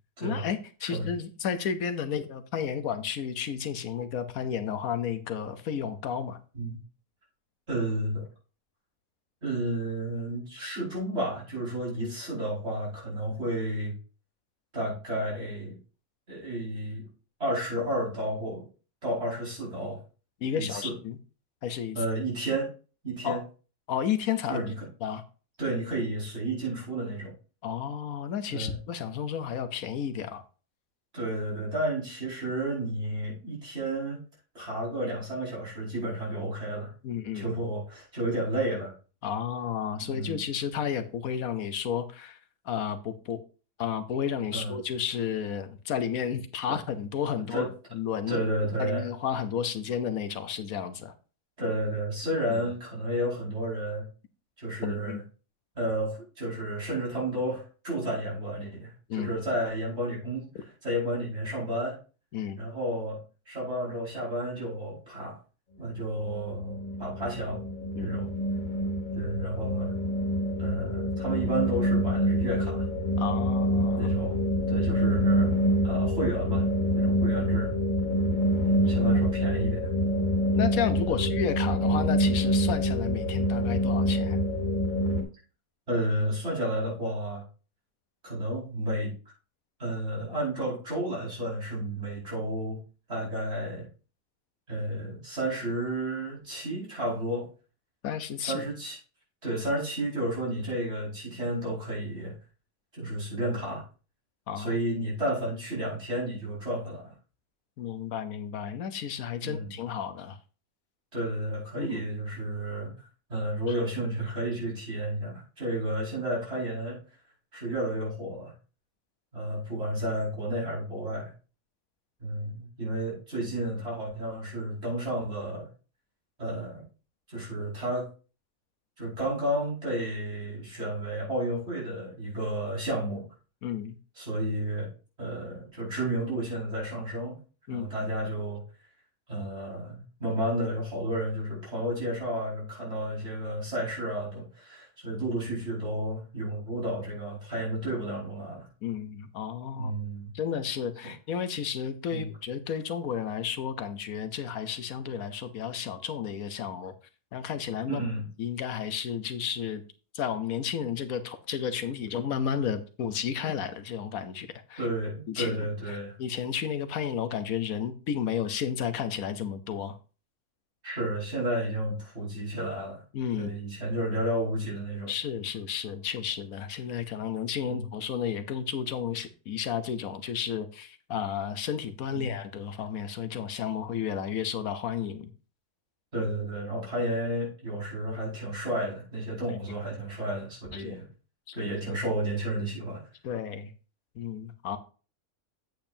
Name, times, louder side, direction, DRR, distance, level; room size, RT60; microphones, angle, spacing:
voice 1, 0.2-6.4 20.4-21.2 21.6-22.0 23.2-23.4 23.9-24.6 25.0-25.2 27.6-30.4 37.0-37.6 39.2-42.4 42.7-43.4 43.8-47.7 47.9-48.4 48.8-51.1 52.5-52.6 54.8-55.2 59.1-59.3 62.3-62.6 68.0-68.2 73.2-74.1 80.5-84.4 98.0-98.5 104.5-104.7 107.8-110.4 111.8-112.0 133.6-134.0 137.7-137.9 148.8-149.9 150.3-156.9 157.3-158.0 158.4-159.8 160.1-164.9 165.3-165.5 166.2-170.0 173.1-173.5 175.1-185.3 190.7-191.0 191.5-191.7 193.2-193.7 194.2-194.8, left 8 dB, 80° left, 10 dB, 1.2 m, -32 dB
voice 2, 7.7-8.3 9.4-14.0 14.7-15.8 16.3-17.0 17.4-18.7 19.0-20.0 20.6-21.0 21.9-22.7 23.0-23.4 24.5-24.9 25.6-27.3 28.5-28.8 31.1-34.2 34.5-36.9 37.3-38.9 40.0-40.4 44.5-44.7 46.7-46.8 47.5-47.7 48.3-49.1 51.6-54.0 54.6-55.2 55.8-60.5 60.8-62.0 62.6-63.2 63.5-65.4 65.8-67.6 68.0-68.3 69.1-69.9 70.6-72.9 73.9-75.5 75.8-76.7 76.9-77.7 78.6-79.9 81.0-81.3 85.9-87.4 88.2-89.1 89.8-92.8 93.1-93.9 94.7-97.5 98.4-99.0 99.4-102.3 102.9-103.8 104.6-107.1 109.4-109.8 111.1-113.0 113.3-117.0 117.5-118.5 119.3-121.3 122.2-125.7 126.4-126.8 127.3-128.1 129.0-133.3 134.2-134.9 135.2-137.4 137.7-138.6 139.3-148.7 149.8-150.3 152.1-152.3 157.9-158.3 164.8-166.1 170.8-173.0 173.4-175.1 177.7-177.9 182.1-182.4 186.1-191.1 191.5-193.0, right 1 dB, 50° right, -6 dB, 5.5 m, -31 dB
sound 1, 66.2-85.2, equal, 65° left, 2.7 m, -26 dB
8.7 x 8.0 x 2.7 m, 0.36 s
omnidirectional pair, 1.5 m